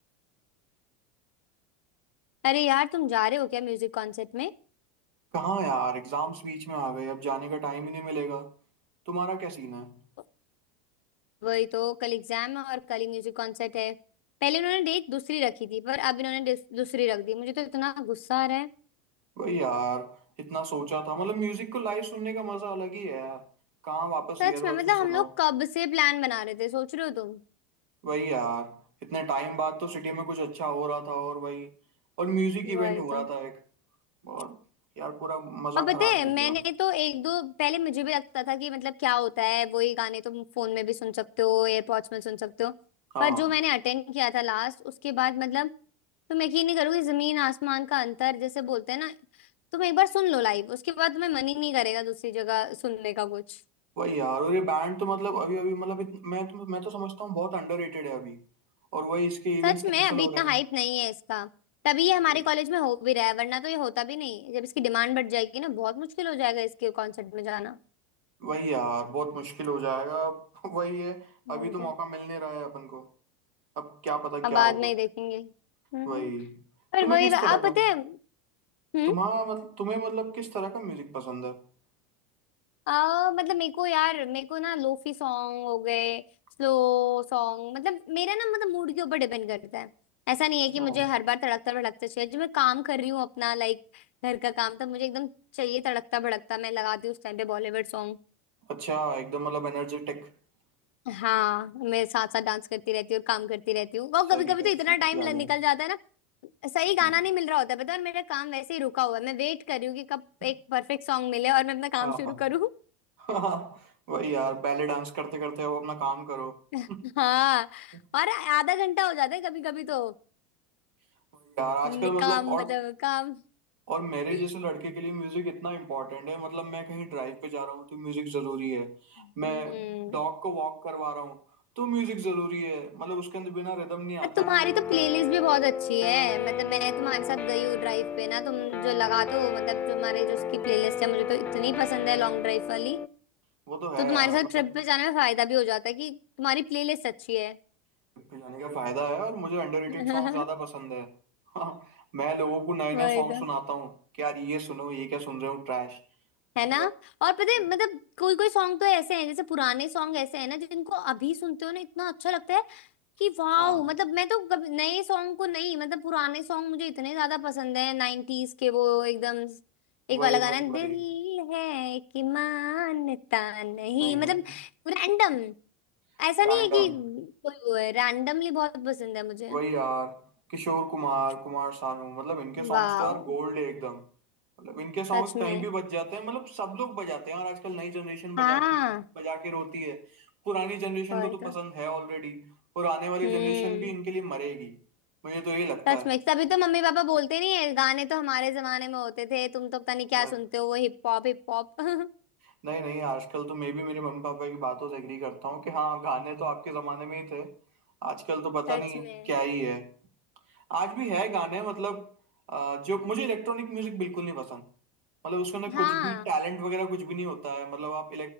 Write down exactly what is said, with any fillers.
अरे यार, तुम जा रहे हो क्या म्यूजिक कॉन्सर्ट में? कहाँ यार, एग्जाम्स बीच में आ गए। अब जाने का टाइम ही नहीं मिलेगा। तुम्हारा क्या सीन है? वही तो, कल एग्जाम है और कल ही म्यूजिक कॉन्सर्ट है। पहले उन्होंने डेट दूसरी रखी थी, पर अब इन्होंने डिस- दूसरी रख दी। मुझे तो इतना गुस्सा आ रहा है। वही यार, इतना सोचा था। मतलब म्यूजिक को लाइव सुनने का मजा अलग ही है यार। कहाँ वापस सच में, ईयरबड से मतलब हम सुनो। लोग कब से प्लान बना रहे थे, सोच रहे हो तुम? वही यार, इतने टाइम बाद तो सिटी में कुछ अच्छा हो रहा था। और वही, और म्यूजिक इवेंट वही हो रहा तो। था एक। और यार, पूरा और मजा पता खराब है, कर दिया। मैंने तो एक दो पहले मुझे भी लगता था कि मतलब क्या होता है, वही गाने तुम फोन में भी सुन सकते हो, एयरपॉड्स में सुन सकते हो। पर जो हाँ। मैंने अटेंड किया था लास्ट, उसके बाद मतलब तुम यकीन नहीं करोगे, जमीन आसमान का अंतर जैसे बोलते हैं ना। तुम एक बार सुन लो लाइव, उसके बाद तुम्हें मन ही नहीं करेगा दूसरी जगह सुनने का कुछ। वही यार, और ये बैंड तो मतलब अभी अभी मतलब इत, मैं तो मैं तो समझता हूँ बहुत अंडररेटेड है अभी। और वही इसके इवेंट सच में कैंसिल अभी हो इतना गए। हाइप नहीं है इसका। तभी ये हमारे कॉलेज में हो भी रहा है, वरना तो ये होता भी नहीं। जब इसकी डिमांड बढ़ जाएगी ना, बहुत मुश्किल हो जाएगा इसके कॉन्सर्ट में जाना। वही यार, बहुत मुश्किल हो जाएगा अब। वही है। अभी वही तो तो। मौका मिल नहीं रहा है अपन को। अब क्या पता अब क्या बाद में होगा। ही देखेंगे। हम्म। वही। पर तुम्हें वही, किस तरह आप का, पता है। हम्म। तुम्हारा मतलब तुम्हें मतलब किस तरह का म्यूजिक पसंद है? आ, मतलब मेरे को यार, मेरे को ना लोफी सॉन्ग हो गए, स्लो सॉन्ग, मतलब मेरा ना मतलब मूड के ऊपर डिपेंड करता है। ऐसा नहीं है कि अच्छा। मुझे हर बार तड़कता भड़कता चाहिए। जब मैं काम कर रही हूँ अपना, लाइक घर का काम, तब मुझे एकदम चाहिए तड़कता भड़कता। मैं लगाती हूँ उस टाइम पे बॉलीवुड सॉन्ग। अच्छा, एकदम मतलब एनर्जेटिक। हाँ, मैं साथ साथ डांस करती रहती हूँ और काम करती रहती हूँ। और कभी सही कभी तो है, इतना सही टाइम प्लानिंग। निकल जाता है ना, सही गाना नहीं मिल रहा होता है, पता है। और मेरा काम वैसे ही रुका हुआ है, मैं वेट कर रही हूँ कि कब एक परफेक्ट सॉन्ग मिले और मैं अपना काम हाँ शुरू हाँ। करूँ। वही यार, पहले डांस करते करते अब अपना काम करो। हाँ। और आधा घंटा हो जाता है कभी कभी तो। यार आजकल नि- मतलब, काम और मतलब काम। और मेरे जैसे लड़के के लिए म्यूजिक इतना इम्पोर्टेंट है। मतलब मैं कहीं ड्राइव पे जा रहा हूँ तो म्यूजिक जरूरी है। मैं हम्म। डॉग को वॉक करवा रहा हूँ तो म्यूजिक जरूरी है। मतलब उसके अंदर बिना रिदम नहीं और आता है। तुम्हारी तो प्लेलिस्ट भी बहुत अच्छी है। मतलब मैं तुम्हारे साथ गई हूँ ड्राइव पे ना, तुम जो लगाते हो, मतलब जो हमारे जो उसकी प्लेलिस्ट है, मुझे तो इतनी पसंद है लॉन्ग ड्राइव वाली। वो तो तो है तुम्हारे यार, साथ ट्रिप पे मतलब जाने में फायदा भी हो जाता है कि तुम्हारी प्लेलिस्ट अच्छी है। पे जाने का फायदा है। और मुझे अंडररेटेड सॉन्ग ज्यादा पसंद है। हाँ, मैं लोगों को नए नए वही सॉन्ग तो। सुनाता हूँ कि यार ये सुनो, ये क्या सुन रहे हो, ट्रैश। है ना। मतलब। और पता है, मतलब कोई कोई सॉन्ग तो ऐसे हैं, जैसे पुराने सॉन्ग ऐसे हैं ना, जिनको अभी सुनते हो ना इतना अच्छा लगता है कि वाह। हाँ। मतलब मैं तो कभी नए सॉन्ग को नहीं, मतलब पुराने सॉन्ग मुझे इतने ज्यादा पसंद है, नाइनटीज के वो एकदम। एक वाला वही गाना वही है, वही। दिल है कि मानता नहीं, नहीं मतलब नहीं। रैंडम। ऐसा नहीं है कि रैंडम। कोई वो है, रैंडमली बहुत पसंद है मुझे। वही यार, किशोर कुमार, कुमार सानू, मतलब इनके सॉन्ग्स तो यार वाह। गोल्ड है एकदम। मतलब इनके सच सॉन्ग्स कहीं भी में। बज जाते हैं। मतलब सब लोग बजाते हैं। और आजकल नई जनरेशन बजा के हाँ। बजा के रोती है। पुरानी जनरेशन को वही तो तो। पसंद है ऑलरेडी। और आने वाली जनरेशन भी हम्म। इनके लिए मरेगी। मुझे तो ये लगता सच है। में, तभी तो मम्मी पापा बोलते नहीं है, गाने तो हमारे जमाने में होते थे, तुम तो पता नहीं क्या वही। सुनते हो, वो हिप हॉप हिप हॉप। नहीं नहीं, आजकल तो मैं भी मेरे मम्मी पापा की बातों से एग्री करता हूँ कि हाँ, गाने तो आपके जमाने में ही थे। आजकल तो पता सच नहीं में। क्या ही है। आज भी है गाने, मतलब अ, जो मुझे इलेक्ट्रॉनिक म्यूजिक बिल्कुल नहीं पसंद। मतलब उसके अंदर कुछ भी हाँ। टैलेंट वगैरह कुछ भी नहीं होता है। मतलब आप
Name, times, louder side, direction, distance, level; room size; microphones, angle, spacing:
voice 1, 2.4-4.5 11.4-14.0 14.4-18.7 24.4-27.4 32.7-33.3 35.8-42.7 43.2-45.7 46.3-49.1 49.7-53.6 59.6-61.5 61.8-67.8 71.5-71.9 74.4-75.5 75.9-76.3 76.9-78.2 78.9-79.2 82.9-86.2 86.6-89.9 90.3-98.2 101.1-106.0 106.6-112.7 113.3-113.4 116.7-120.1 121.8-123.4 124.3-124.4 129.4-130.2 134.4-143.0 144.0-147.6 149.9-150.5 152.9-153.5 156.6-156.9 157.2-162.9 163.2-169.6 170.1-175.5 176.2-179.6 182.6-183.2 185.1-185.7 188.4-189.1 191.1-191.6 193.2-194.0 195.9-202.1 208.7-209.3 215.7-216.2, left 16 dB, 85° left, 0.5 m, -27 dB
voice 2, 5.3-8.5 9.1-9.9 19.4-23.5 23.8-25.3 28.0-31.7 32.2-33.6 34.2-34.6 35.0-36.6 43.1-43.4 54.0-58.4 58.9-60.5 62.3-62.4 68.4-73.1 73.8-74.9 76.1-76.6 77.0-77.7 79.0-81.6 90.8-91.0 98.7-100.3 104.3-104.7 105.1-105.5 107.0-107.1 112.0-112.4 113.2-116.5 116.9-117.0 121.5-122.7 123.9-131.4 131.8-134.5 143.7-144.4 148.3-151.1 151.5-156.0 156.7-156.9 163.6-163.8 170.1-170.6 170.8-171.0 174.0-174.3 176.4-177.0 179.5-180.2 180.5-184.0 184.6-188.8 189.2-190.0 190.5-192.5 192.8-194.8 195.2-196.1 200.2-200.3 202.6-207.5 208.0-209.9 210.7-212.1 212.5-214.6 215.2-218.3, right 4 dB, 75° right, 2.1 m, -32 dB
Guitar, 134.4-143.1, left 9 dB, 25° left, 0.7 m, -33 dB
14.5 x 8.3 x 7.2 m
supercardioid pair, 130°, 6 cm